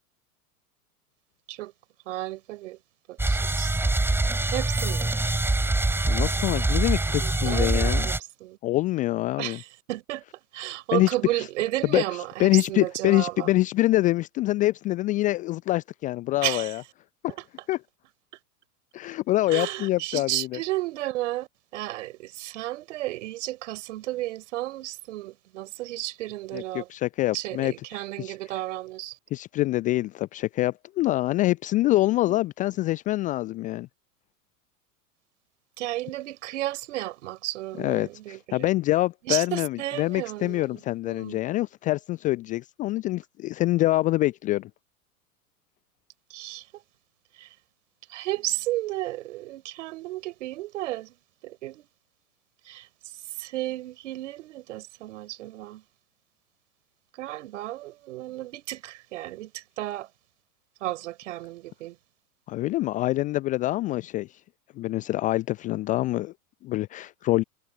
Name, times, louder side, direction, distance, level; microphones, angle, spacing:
voice 1, 2.1-2.8 3.1-3.9 4.5-5.1 7.2-8.2 8.4-8.6 9.4-10.2 10.5-13.5 16.4-16.8 19.5-21.5 21.7-26.9 27.3-29.2 32.2-32.4 35.8-38.7 39.2-41.4 46.3-46.8 47.3-47.5 48.1-51.1 51.4-51.9 52.6-52.9 53.4-55.8 57.1-60.1 60.8-62.0, right 16 dB, 55° right, 5.4 m, -33 dB
sound 1, 3.2-8.2, right 2 dB, 5° right, 3.1 m, -24 dB
voice 2, 6.1-8.1 8.6-9.6 10.9-11.1 11.9-12.0 12.4-16.8 17.2-17.3 17.7-17.8 18.9-20.5 26.5-27.7 28.2-28.3 29.3-33.9 37.8-44.7 62.5-64.3 64.8-66.3 66.6-67.4, left 17 dB, 20° left, 0.5 m, -25 dB
figure-of-eight pair, 95°, 45 cm